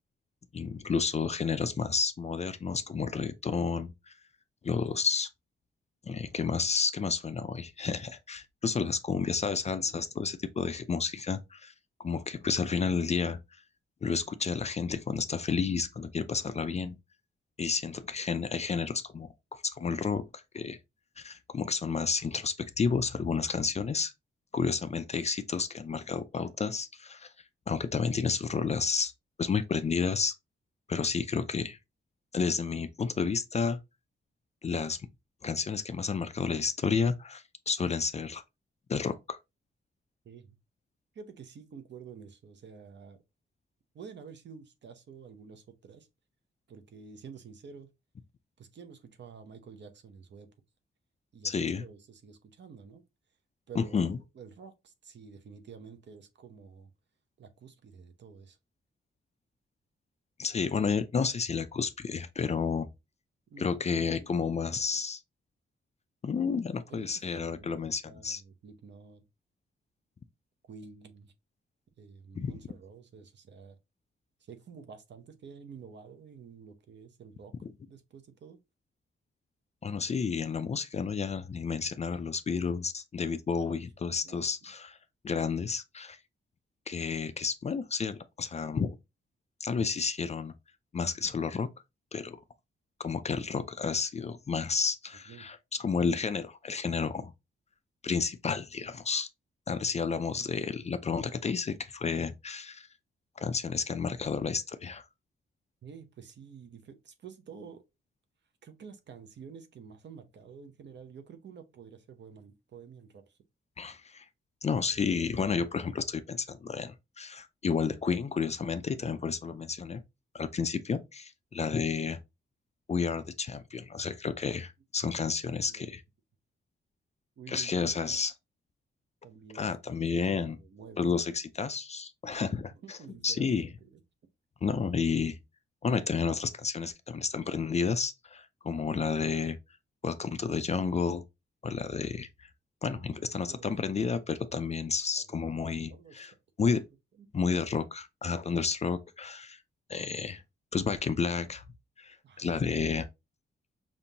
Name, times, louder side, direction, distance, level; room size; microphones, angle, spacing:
voice 1, 0.5-4.1 4.6-5.3 6.1-11.7 12.0-13.4 14.0-17.0 17.6-20.8 21.2-24.1 24.5-27.3 27.7-29.1 29.4-30.3 30.9-31.8 32.3-33.8 34.6-35.0 35.4-38.4 38.9-39.4 51.4-51.8 53.8-54.2 60.4-62.9 63.6-65.2 66.2-68.4 72.4-72.5 77.6-77.7 79.8-85.0 85.2-86.2 86.9-89.0 89.6-90.5 90.9-91.7 92.1-92.4 93.0-97.3 98.0-99.3 99.7-102.9 103.4-105.0 113.8-114.3 114.6-120.0 120.3-122.2 122.9-126.0 127.5-128.3 129.5-130.6 131.0-133.0 133.2-133.7 134.6-135.4 135.8-139.6 140.0-141.2 141.6-142.5 142.8-146.3 146.6-146.8 147.3-149.6 149.9-150.4 150.7-151.6 152.0-153.1, left 5 dB, 35° left, 0.4 m, -31 dB
voice 2, 40.2-40.6 41.1-43.2 43.9-46.1 46.7-47.9 48.6-50.5 51.3-53.0 53.7-56.9 57.4-58.6 63.5-63.9 64.3-64.6 66.9-69.3 70.7-71.3 72.0-73.8 74.4-77.5 77.9-78.6 83.6-83.7 84.2-84.7 95.3-95.5 105.8-107.8 108.6-113.4 125.7-125.9 127.4-128.2 129.2-129.8 130.2-131.0 132.8-134.0 142.9-143.7 145.1-145.4 145.9-146.3 147.2-147.3 152.2-152.6, right 6 dB, 60° right, 0.8 m, -50 dB
5.3 x 2.6 x 2.8 m
wide cardioid pair, 125°, 21 cm